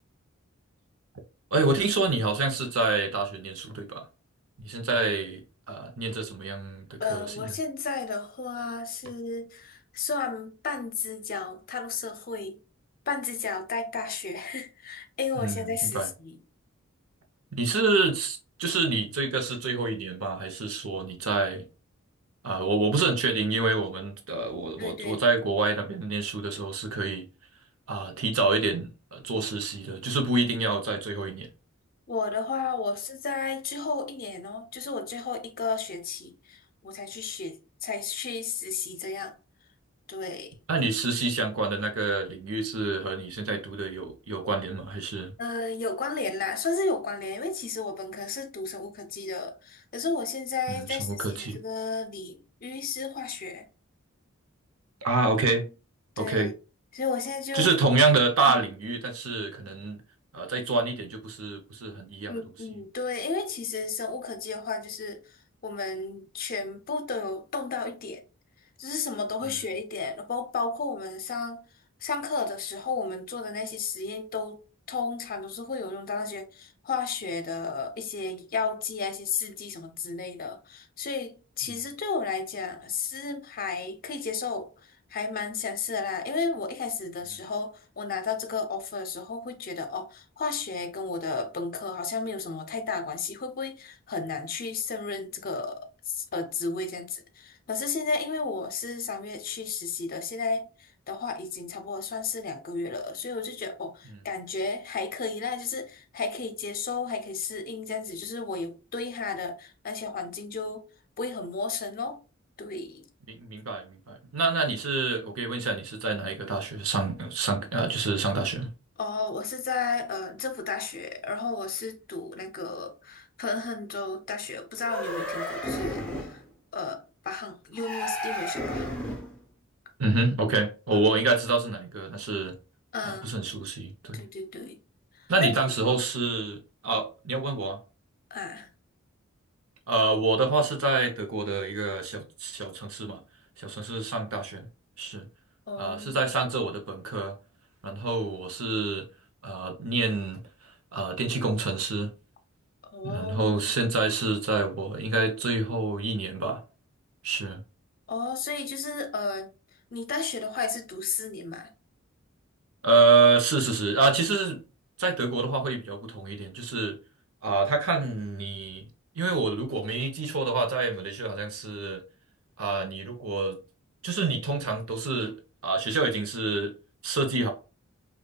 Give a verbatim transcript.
哎，我听说你好像是在大学念书，对吧？你现在啊、念着什么样的科呃，我系？现在的话是算半只脚踏入社会，半只脚在大学，因为我现在嗯，明白。实习。你是就是你这个是最后一年吧？还是说你在啊、我我不是很确定，因为我们呃，我我我对对，在国外那边念书的时候是可以啊、提早一点呃做实习的，就是不一定要在最后一年。我的话，我是在最后一年哦，就是我最后一个学期，我才去学，才去实习这样。对，那你实习相关的那个领域是和你现在读的有有关联吗？还是呃，有关联啦，算是有关联，因为其实我本科是读生物科技的，可是我现在嗯，在生物实习的这科技？个领域是化学。啊，OK。对，OK，所以我现在就就是同样的大领域，但是可能呃再专一点就不是不是很一样的东西。嗯嗯，对，因为其实生物科技的话，就是我们全部都有动到一点，就是什么都会嗯学一点，然后包括我们上上课的时候，我们做的那些实验都通常都是会有用到那些化学的一些药剂啊、一些试剂什么之类的，所以其实对我来讲是还可以接受，还蛮想试的啦。因为我一开始的时候，我拿到这个 offer 的时候，会觉得哦。化学跟我的本科好像没有什么太大的关系，会不会很难去胜任这个呃职位这样子？可是现在因为我是三月去实习的，现在的话已经差不多算是两个月了，所以我就觉得哦，嗯感觉还可以啦，就是还可以接受，还可以适应这样子，就是我也对他的那些环境就不会很陌生咯。对，明明白明白。那那你是我可以问一下，你是在哪一个大学上上呃就是上大学吗？哦，我是在呃政府大学，然后我是读那个彭亨州大学，不知道你有没有听过，就是呃巴亨 University 有没有学过？嗯哼，OK，我我应该知道是哪一个，但是啊、不是很嗯，熟悉。对，对对对，那你当时候是啊，你要问我啊？啊，呃，我的话是在德国的一个小小城市嘛，小城市上大学是，呃，是在哦，上着我的本科，然后我是呃念呃电气工程师，然后哦，现在是在我应该最后一年吧，是。哦，所以就是呃，你大学的话也是读四年嘛？呃，是是是啊，其实，在德国的话会比较不同一点，就是啊，他看你，因为我如果没记错的话，在马来西亚好像是啊，你如果就是你通常都是啊，学校已经是设计好。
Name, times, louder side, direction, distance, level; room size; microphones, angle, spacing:
voice 1, 1.5-4.1 4.6-7.3 15.4-16.1 17.5-21.7 22.4-27.2 27.9-31.5 40.7-45.3 50.7-51.6 55.0-55.7 56.2-56.5 57.5-60.0 60.3-62.3 113.3-118.7 130.0-132.6 133.0-134.2 135.3-137.8 139.9-143.2 143.6-144.7 145.0-145.3 145.8-147.3 147.8-149.0 149.4-150.4 150.9-152.1 153.0-156.6 157.2-157.6 162.8-164.6 165.0-167.0 167.4-168.9 169.2-172.0 172.6-173.6 174.0-175.3 175.6-176.7 177.0-177.5, right 3 dB, 90° right, 0.7 m, -27 dB
voice 2, 7.0-12.6 13.1-16.4 24.8-25.2 32.1-39.4 40.1-40.6 45.4-53.6 56.2-56.5 56.9-57.7 58.5-58.6 62.3-65.4 65.6-68.2 68.8-71.6 72.0-74.6 74.9-95.8 96.1-110.9 111.2-112.2 112.6-113.0 119.0-126.4 126.7-128.9 132.9-133.4 134.1-134.8 135.2-135.5 135.8-136.0 138.3-138.7 145.7-146.3 152.9-153.7 158.1-159.5 159.9-161.7, left 4 dB, 45° left, 0.6 m, -33 dB
sound 1, 124.8-126.4 127.8-129.4, left 1 dB, 5° left, 0.7 m, -33 dB
5.1 x 2.3 x 2.2 m
head